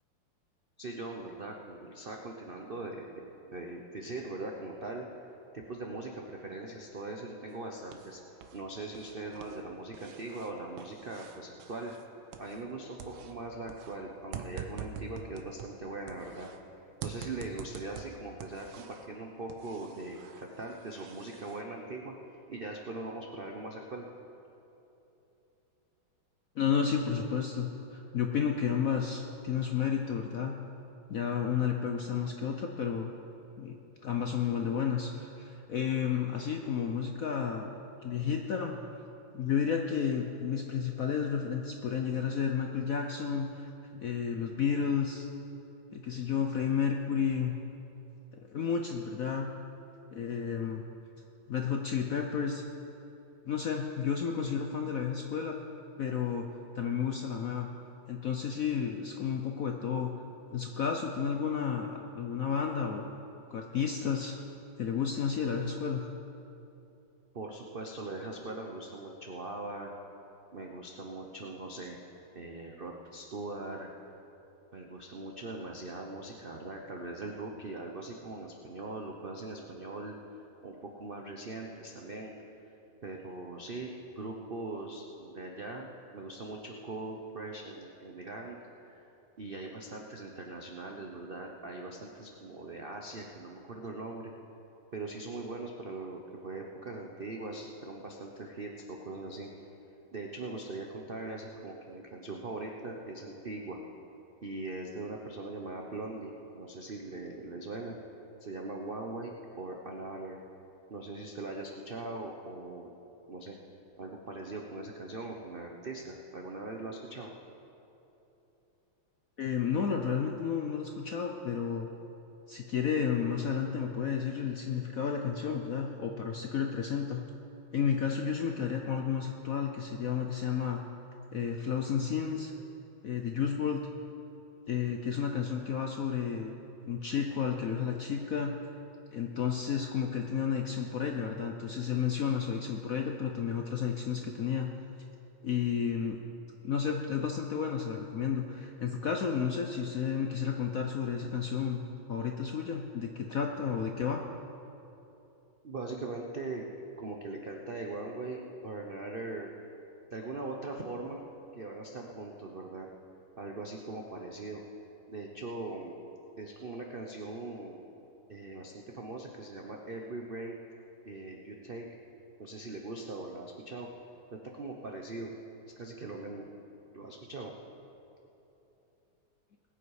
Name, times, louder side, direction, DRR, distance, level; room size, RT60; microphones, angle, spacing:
voice 1, 0.8-3.1 3.5-5.1 5.5-8.2 8.5-11.9 12.4-16.5 17.0-24.1 67.3-69.9 70.5-72.0 72.3-73.9 74.7-80.1 80.6-82.3 83.0-89.0 89.4-94.3 94.9-99.5 100.1-103.8 104.4-108.0 108.4-110.4 110.9-112.9 113.3-113.6 114.0-117.3 155.6-156.7 157.0-159.5 160.1-161.2 161.5-162.9 163.4-164.6 165.1-165.9 166.4-167.8 168.3-170.5 171.0-171.9 172.4-173.9 174.3-175.3 175.8-176.5 176.9-177.5, right 2 dB, 65° right, 1 dB, 0.5 m, -41 dB
sound 1, 7.5-8.6 8.9-12.7 13.0-16.6 17.0-19.1 19.5-21.6, right 7 dB, 85° right, 1.6 m, -46 dB
voice 2, 26.6-30.5 31.1-33.1 33.6-33.8 34.0-37.7 38.0-38.8 39.3-45.3 45.9-47.5 48.3-49.5 50.1-50.8 51.5-52.6 53.5-55.6 56.0-56.5 56.7-57.7 58.1-60.1 60.5-63.1 63.5-64.4 64.8-66.1 119.4-121.9 122.5-127.2 127.7-130.8 131.3-132.5 133.0-133.9 134.7-136.6 136.8-138.5 139.1-144.7 145.4-146.2 146.6-151.8 152.1-154.2, left 7 dB, 70° left, 3 dB, 0.8 m, -32 dB
20.5 x 8.1 x 4.8 m, 3.0 s
omnidirectional pair, 2.2 m